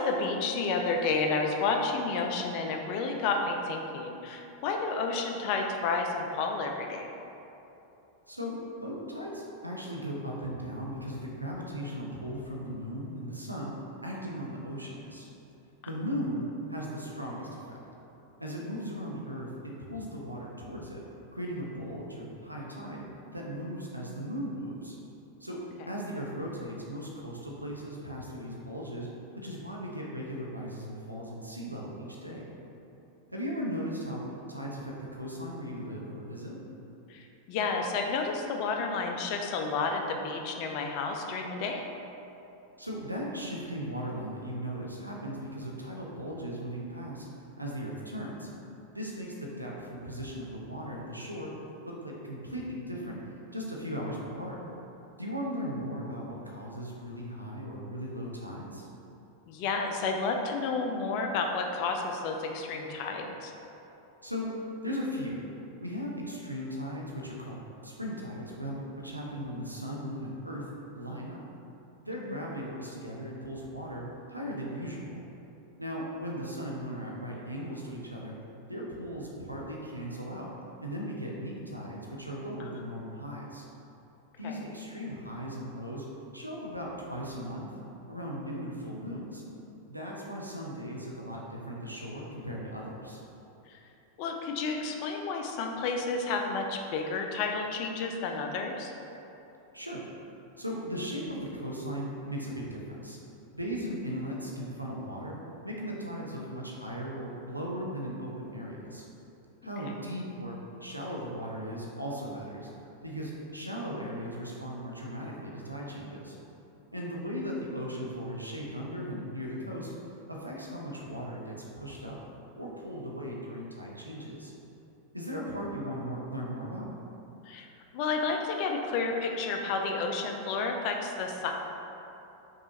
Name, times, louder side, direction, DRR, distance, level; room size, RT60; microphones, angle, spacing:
voice 1, 0.0-7.1 37.1-41.9 59.5-63.5 72.3-72.4 82.6-82.7 84.4-84.6 93.7-93.8 94.2-98.9 127.5-127.7 127.9-131.5, left 4 dB, 45° left, 3 dB, 0.4 m, -31 dB
voice 2, 8.3-13.7 14.0-15.3 15.9-17.8 18.4-21.0 21.3-23.0 23.3-25.0 25.4-25.6 25.9-29.1 29.3-32.5 33.3-34.2 34.5-36.6 42.8-47.3 47.6-48.5 48.9-51.5 51.8-53.2 53.5-54.6 55.2-58.9 64.2-64.5 64.8-65.5 65.8-70.6 70.9-71.4 72.0-74.0 74.3-75.2 75.8-78.4 78.7-80.5 80.8-83.6 84.4-86.1 86.3-87.7 88.1-89.4 89.9-93.2 99.7-100.0 100.6-103.2 103.5-105.4 105.6-109.1 109.6-112.7 113.0-116.4 116.9-119.9 120.3-122.2 122.6-124.5 125.1-126.9, equal, 85° right, -3 dB, 0.5 m, -37 dB
5.3 x 2.4 x 2.9 m, 2.9 s
figure-of-eight pair, 90°, 0 cm